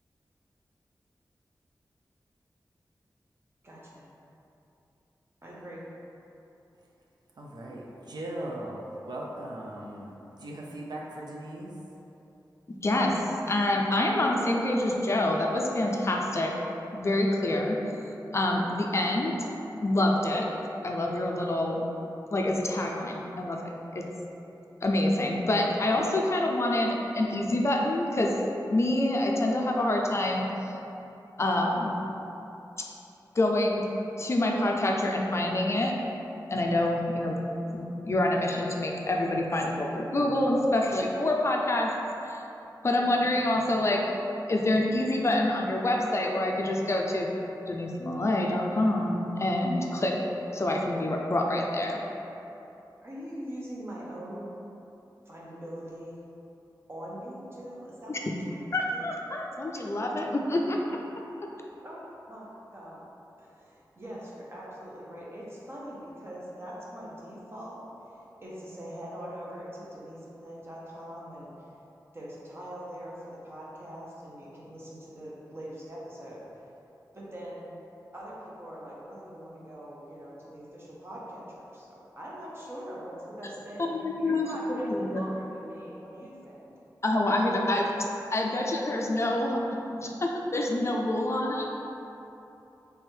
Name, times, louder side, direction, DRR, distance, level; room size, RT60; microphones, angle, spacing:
voice 1, 3.6-4.1 5.4-5.9 53.0-54.5 55.2-56.2 56.9-59.1 61.8-63.1 63.4-71.7 72.1-76.7 77.1-77.7 78.1-86.7, equal, 35° right, -6 dB, 0.9 m, -42 dB
voice 2, 7.4-10.1 10.4-11.7, right 1 dB, 70° right, -2 dB, 0.6 m, -38 dB
voice 3, 12.7-16.5 16.9-17.8 18.3-19.3 19.8-20.5 20.8-21.8 22.3-24.0 24.8-28.3 28.7-30.5 31.4-32.0 32.8-32.9 33.3-33.9 34.2-35.9 36.5-37.4 37.7-41.9 42.3-42.4 42.8-44.1 44.5-47.3 47.7-50.1 50.5-52.0 58.1-58.2 58.7-60.8 83.8-85.2 87.0-87.9 88.3-89.6 89.9-91.7, left 1 dB, 40° left, 0 dB, 0.4 m, -27 dB
3.4 x 3.3 x 4.4 m, 2.9 s
wide cardioid pair, 110°, 7 cm